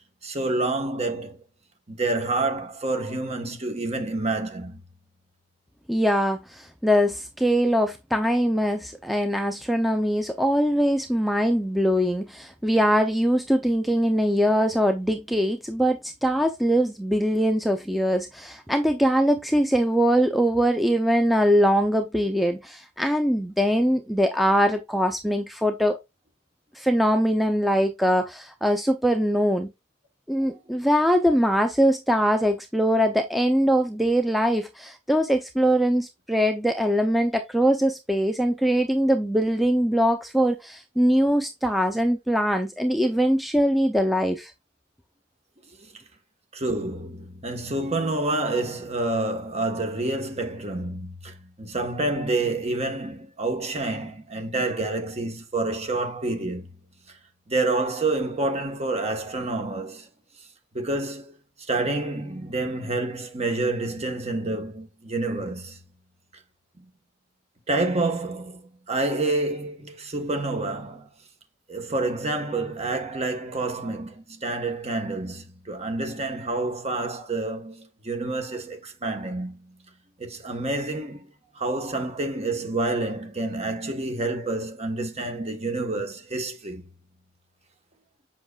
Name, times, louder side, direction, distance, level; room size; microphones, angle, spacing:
voice 1, 0.2-1.4 1.9-4.8 30.4-30.8 45.7-46.0 46.5-56.7 57.1-57.2 57.5-60.1 60.4-60.5 60.7-65.8 66.8-66.9 67.7-71.1 71.7-79.8 80.2-86.8, right 2 dB, 35° right, 1.3 m, -28 dB
voice 2, 5.9-26.0 26.7-29.7 30.3-44.5, equal, ahead, 0.6 m, -22 dB
7.7 x 5.6 x 2.4 m
head